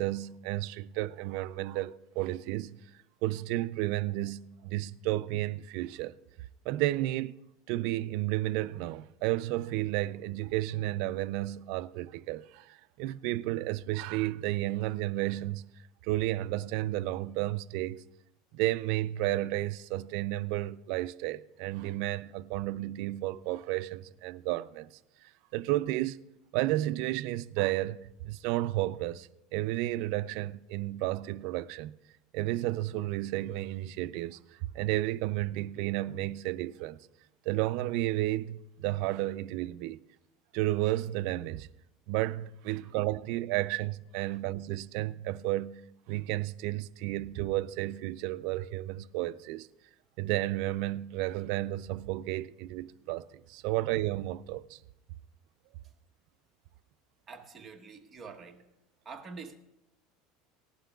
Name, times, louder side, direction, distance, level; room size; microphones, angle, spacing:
voice 1, 0.0-2.8 3.2-6.2 6.7-7.3 7.7-15.6 16.0-18.0 18.5-24.9 25.5-26.2 26.5-31.9 32.3-34.4 34.7-37.0 37.5-40.0 40.5-41.7 42.1-49.7 50.2-54.8, right 16 dB, 60° right, 0.3 m, -32 dB
voice 2, 57.3-58.6 59.0-59.6, right 5 dB, 20° right, 1.1 m, -46 dB
19.0 x 11.5 x 2.3 m
supercardioid pair, 135°, 0 cm